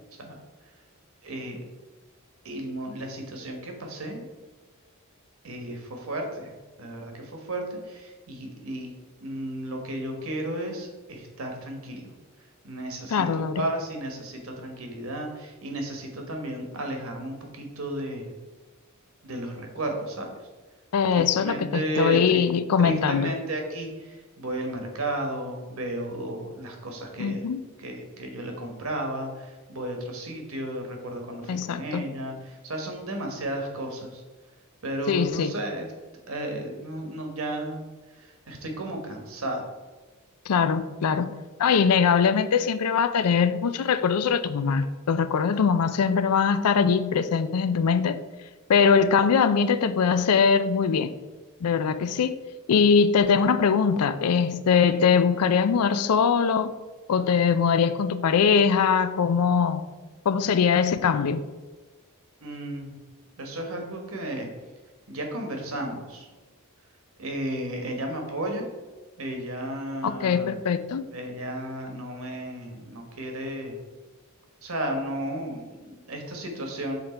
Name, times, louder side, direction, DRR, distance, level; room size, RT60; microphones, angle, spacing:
voice 1, 1.2-1.6 2.4-4.2 5.4-8.9 9.2-12.2 12.6-18.3 19.2-20.5 21.1-22.4 22.8-34.2 34.8-35.9 36.3-39.7 62.4-63.0 63.4-64.5 65.1-66.3 67.2-68.7 69.2-70.5 71.1-73.8 74.6-77.0, right 1 dB, 65° right, 3 dB, 1.2 m, -33 dB
voice 2, 13.1-13.7 20.9-23.3 27.2-27.6 31.5-32.0 35.1-35.5 40.5-41.3 41.6-48.2 48.7-51.1 51.6-52.3 52.7-56.7 57.1-59.9 60.3-61.4 70.0-71.0, left 6 dB, 85° left, 12 dB, 0.4 m, -22 dB
6.0 x 3.7 x 4.4 m, 1.3 s
head